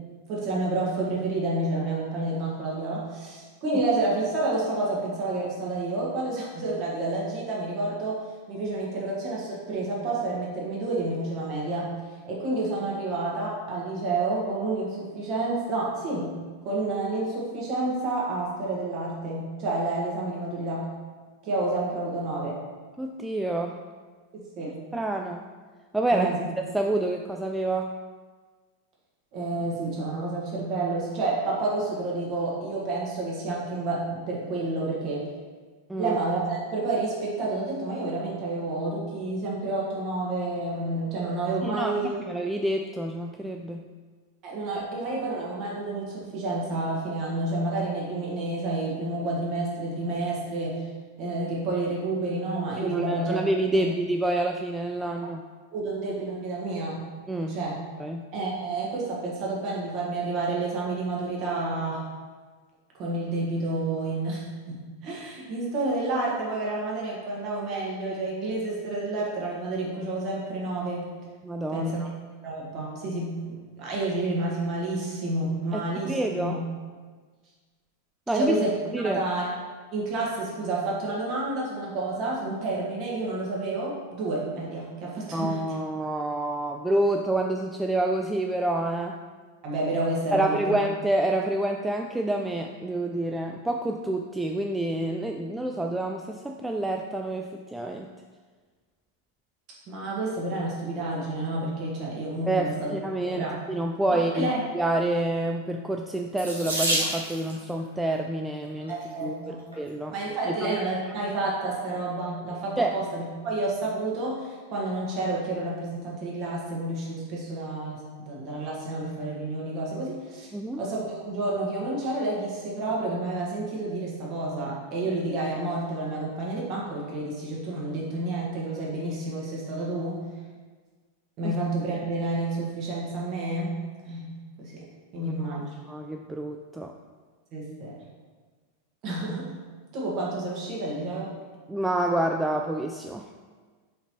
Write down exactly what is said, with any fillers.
forse la mia prof preferita invece la mia compagna del banco la odiava. Quindi lei si era fissata questa cosa e pensava che ero stata io. Quando siamo tornati dalla gita, mi ricordo, mi fece un'interrogazione a sorpresa apposta per mettermi due che mi faceva media. E quindi sono arrivata al liceo con un'insufficienza, no, sì, con l'insufficienza a storia dell'arte, cioè l'esame di maturità, che ho sempre avuto nove. Oddio, Sì. strano. Ma poi alla fine Eh, ha saputo che cosa aveva? Eh, sì, c'è una cosa al cervello, cioè, papà, questo te lo dico, io penso che sia anche un va- per quello, perché lei mi Mm. aveva sempre poi rispettato, ho detto, ma io veramente avevo tutti sempre otto, nove, cioè non avevo Sì, no, mai, infatti me l'avevi detto, ci mancherebbe. eh, non avevo, e ma io poi non avevo mai avuto un'insufficienza a fine anno, cioè magari nei primi, nei, sai, il primo quadrimestre, trimestre, eh, che poi li recuperi, no, ma io Quindi non, non figurati, avevi debiti poi alla fine dell'anno. ho avuto un debito in vita mia, Mm, cioè, ok. eh, questo ha pensato bene di farmi arrivare all'esame di maturità con il debito in, in storia dell'arte, poi che era la materia in cui andavo meglio, cioè inglese e storia dell'arte erano le materie in cui avevo sempre nove, Madonna. pensate che roba, sì sì, ma io ci rimasi malissimo, E ti credo. malissimo. No, Cioè, invece questa è devo dire... chiamata in classe, scusa, ha fatto una domanda su una cosa, su un termine, io non lo sapevo, due, media, che ha fatto media. No, brutto quando succedeva così però, eh. Vabbè, però questa era Era tipo... frequente, era frequente anche da me, devo dire, un po' con tutti, quindi noi- non lo so, dovevamo stare sempre allerta noi effettivamente. Ma questa però è una stupidaggine, no? Perché cioè, io comunque Eh, sono stata effettivamente, sì, non libera. puoi E lei, giudicare un percorso intero sulla base del fatto che non so un termine, mi eh, metti tu per ma quello. Sì, infatti lei non l'ha mai fatta sta roba, l'ha fatto cioè, apposta perché poi io ho saputo quando non c'ero perché ero rappresentante di classe, quindi uscivo spesso da- da- dalla classe, no, per fare riunioni, cose così. Ho mhm. saputo un giorno che io non c'ero, lei disse proprio che mi aveva sentito dire sta cosa e io litigai a morte con la mia compagna di banco perché le dissi, cioè tu non hai detto niente, che lo sai benissimo che sei stata tu. Mi hai fatto prendere l'insufficienza a me? Eh, così, quindi immagino. No, che brutto. Sei serio. Tu con quanto sei uscita, diciamo? Ma guarda, pochissimo.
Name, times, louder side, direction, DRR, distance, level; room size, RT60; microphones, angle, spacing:
voice 1, 0.3-8.2 8.5-11.9 12.3-16.3 16.6-20.8 21.4-22.6 24.3-24.8 26.1-26.5 29.3-35.2 36.0-42.2 44.4-50.7 51.2-53.4 53.8-53.9 55.7-57.0 57.5-57.8 58.3-62.0 62.9-64.4 64.7-71.0 71.7-72.0 72.4-76.6 78.3-79.5 79.9-85.6 89.6-90.8 99.9-103.0 103.2-103.6 104.1-104.6 108.9-109.6 110.1-118.0 118.3-120.5 120.8-130.2 131.4-133.7 134.1-134.3 134.6-134.8 135.1-135.7 137.5-137.9 139.0-139.5 139.9-141.3, right 2 dB, 40° right, -4 dB, 1.8 m, -29 dB
voice 2, 23.0-23.8 24.9-25.5 25.9-26.3 26.7-27.9 35.9-36.2 41.6-43.9 52.8-55.4 57.3-57.6 58.0-58.3 71.4-72.1 75.7-76.6 78.3-78.5 78.9-79.2 85.3-89.2 90.3-98.1 102.5-109.0 109.2-110.2 110.5-110.8 112.8-113.0 120.5-120.8 131.4-131.6 135.1-136.9 141.7-143.5, right 1 dB, 5° right, 2 dB, 0.3 m, -28 dB
Water tap faucet / Sink (filling or washing), 106.3-107.6 108.6-109.0 109.7-109.8 110.2-110.3, right 1 dB, 75° right, 1.5 m, -28 dB
5.3 x 4.5 x 4.3 m, 1.4 s
figure-of-eight pair, 90°, 0 cm